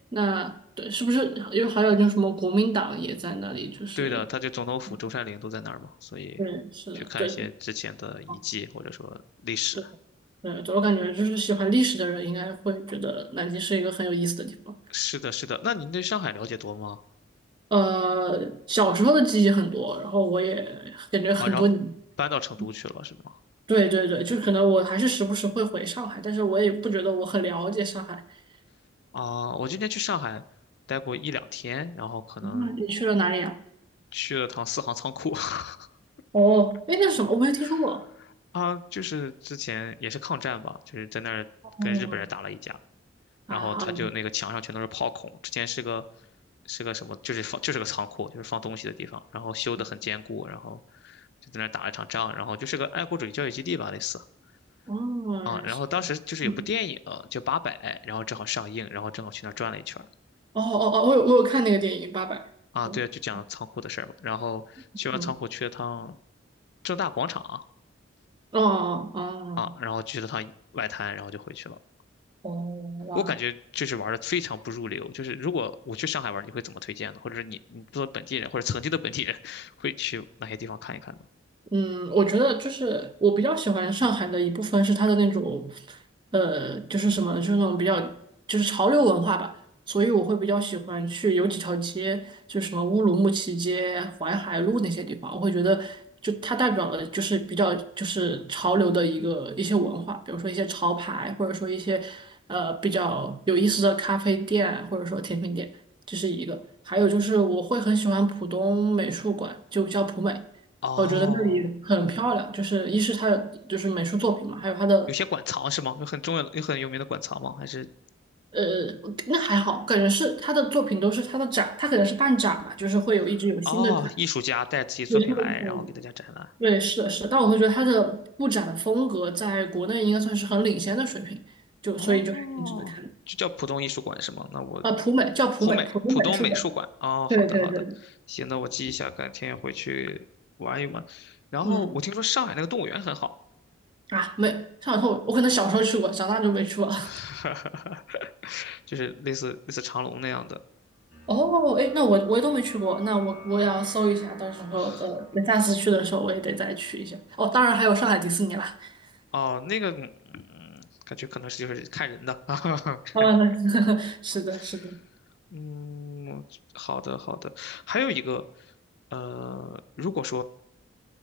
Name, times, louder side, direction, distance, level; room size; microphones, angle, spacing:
voice 1, 0.1-4.2 4.9-5.0 6.4-7.5 10.4-14.8 17.7-21.9 23.7-28.2 32.4-33.6 36.3-38.1 41.8-42.2 43.5-44.1 54.9-55.8 56.4-56.7 60.5-62.5 62.9-63.0 65.1-65.3 68.5-69.7 72.4-73.3 81.7-86.0 86.3-88.2 88.5-89.6 89.9-105.7 106.1-110.5 111.0-115.1 118.5-124.1 125.1-125.9 126.6-131.4 131.8-133.1 134.8-136.6 137.3-137.9 141.6-141.9 144.1-147.1 151.3-158.9 163.2-165.0, right 3 dB, 25° right, 0.5 m, -25 dB
voice 2, 4.0-6.4 6.9-9.9 14.9-17.0 21.4-21.6 22.2-23.4 29.1-30.4 30.9-32.7 34.1-35.9 37.6-37.8 38.5-41.5 41.8-42.8 43.5-46.0 46.7-51.3 51.5-54.2 55.5-60.1 62.7-66.2 66.8-67.6 69.6-71.8 73.1-81.1 110.8-111.7 115.1-117.9 123.7-126.5 132.0-133.0 133.3-134.8 135.6-137.7 138.3-140.3 140.6-143.3 147.0-150.6 154.7-155.1 159.3-163.3 164.5-164.9 165.5-166.4 166.7-168.4 169.1-170.4, left 7 dB, 60° left, 0.4 m, -31 dB
sound 1, 151.1-158.0, equal, 5° right, 3.7 m, -48 dB
10.5 x 4.0 x 7.4 m
head